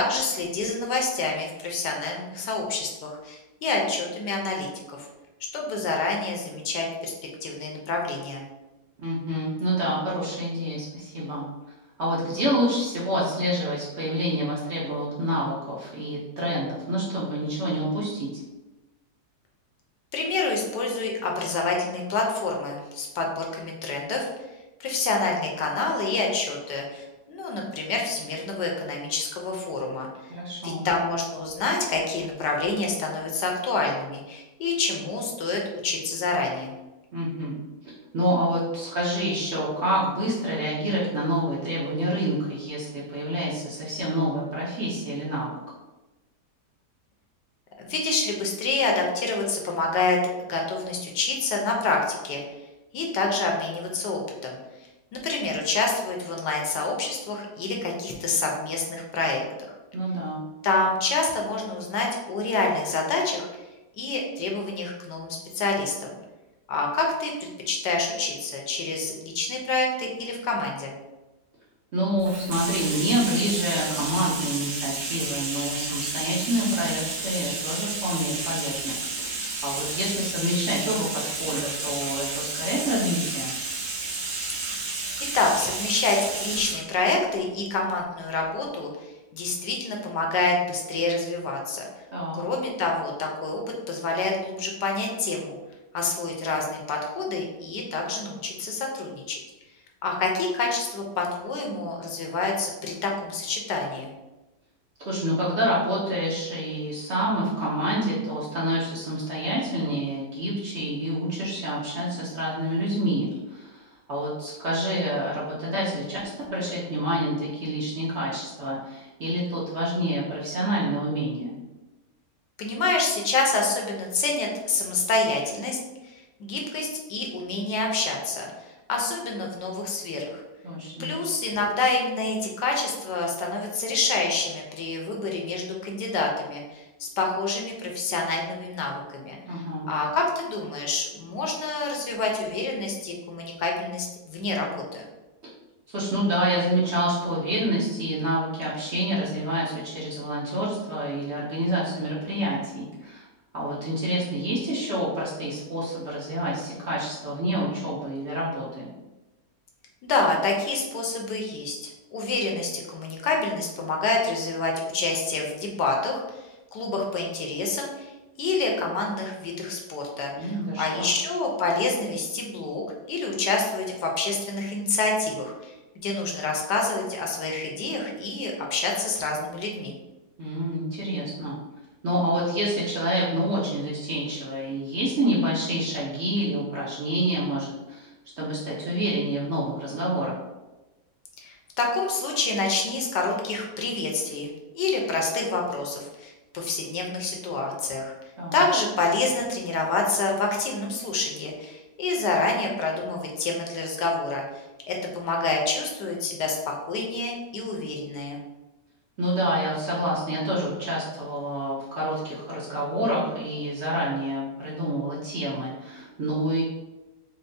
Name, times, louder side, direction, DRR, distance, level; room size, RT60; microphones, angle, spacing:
voice 1, 0.0-5.1 5.5-7.1 7.4-8.4 20.1-24.3 24.8-30.1 30.8-36.7 47.8-52.4 52.9-54.6 55.1-59.4 60.6-63.5 64.0-66.1 66.7-70.9 85.3-88.9 89.3-91.9 92.3-93.6 93.9-95.6 95.9-99.4 100.0-104.1 122.6-125.8 126.1-130.4 131.0-145.0 160.0-161.8 162.1-166.4 166.7-168.1 168.4-172.8 173.1-175.7 176.0-179.9 191.4-194.5 194.7-198.1 198.5-204.4 204.9-208.4, left 3 dB, 90° left, 1 dB, 1.3 m, -27 dB
voice 2, 9.0-11.5 12.0-18.3 30.3-30.9 37.1-45.6 59.9-60.4 71.9-83.6 92.1-92.4 105.1-121.6 130.6-131.1 139.5-139.9 145.9-153.3 153.5-158.9 170.3-171.0 180.4-181.6 182.0-188.1 188.4-190.3 198.4-198.6 209.2-216.6, equal, 55° right, -6 dB, 0.8 m, -27 dB
Bathtub (filling or washing), 72.2-86.9, right 3 dB, 75° right, 1.2 m, -31 dB
4.3 x 2.0 x 2.6 m, 1.1 s
omnidirectional pair, 1.8 m